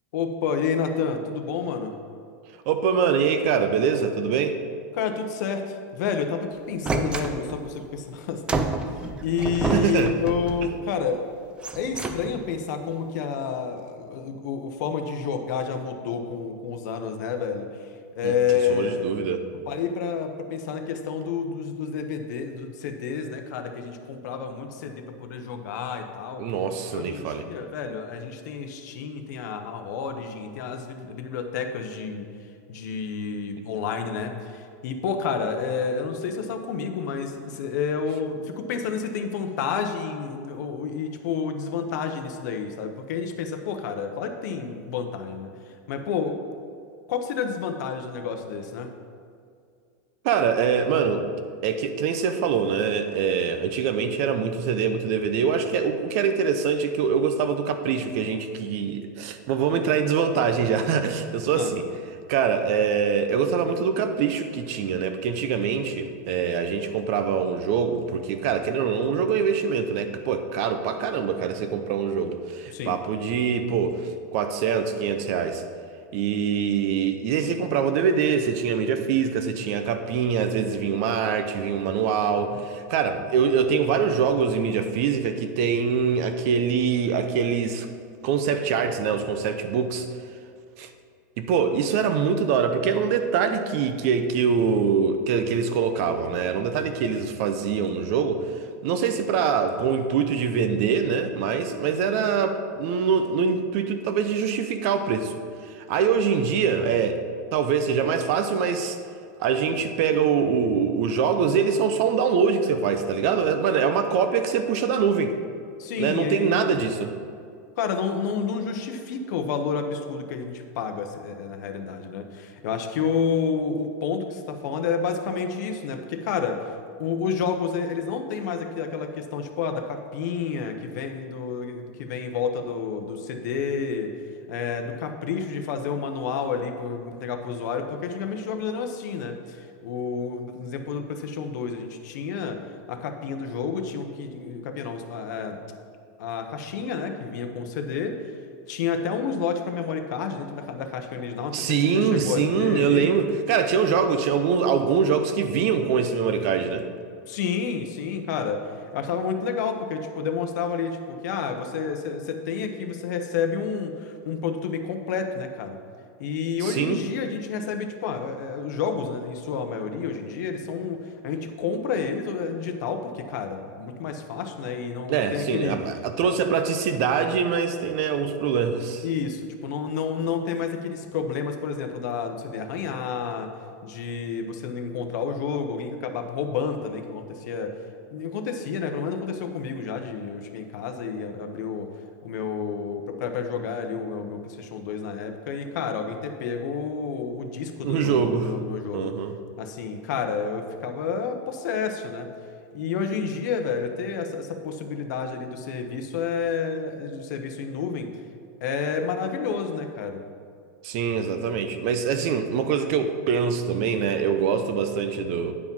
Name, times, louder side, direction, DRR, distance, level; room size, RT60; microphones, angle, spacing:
voice 1, 0.1-1.9 4.9-11.2 11.7-19.0 19.7-26.4 26.9-32.3 32.7-45.5 45.9-46.4 47.1-48.9 61.5-61.7 72.7-73.0 82.4-82.6 115.8-116.7 117.8-126.7 127.0-134.1 134.5-142.6 142.9-145.6 146.2-148.2 148.7-153.2 157.3-165.8 166.2-175.8 179.0-183.5 183.8-187.8 188.1-191.9 192.2-199.1 199.6-202.3 202.7-208.1 208.6-210.2, left 6 dB, 65° left, 6 dB, 0.9 m, -30 dB
voice 2, 2.7-4.6 9.7-10.2 18.2-18.3 18.7-19.4 26.4-27.4 50.2-51.3 51.6-61.8 62.3-75.6 76.1-87.9 88.2-90.1 90.8-90.9 91.4-105.3 105.6-107.2 107.5-109.0 109.4-115.4 116.0-117.1 151.5-156.9 166.6-167.0 175.1-179.0 197.8-198.5 198.9-199.3 210.8-215.5, right 6 dB, 50° right, 9 dB, 0.7 m, -24 dB
sound 1, 6.8-7.8 8.5-10.8 11.5-12.6, right 3 dB, 10° right, 0.4 m, -29 dB
9.6 x 4.9 x 5.3 m, 2.3 s
supercardioid pair, 160°, 10 cm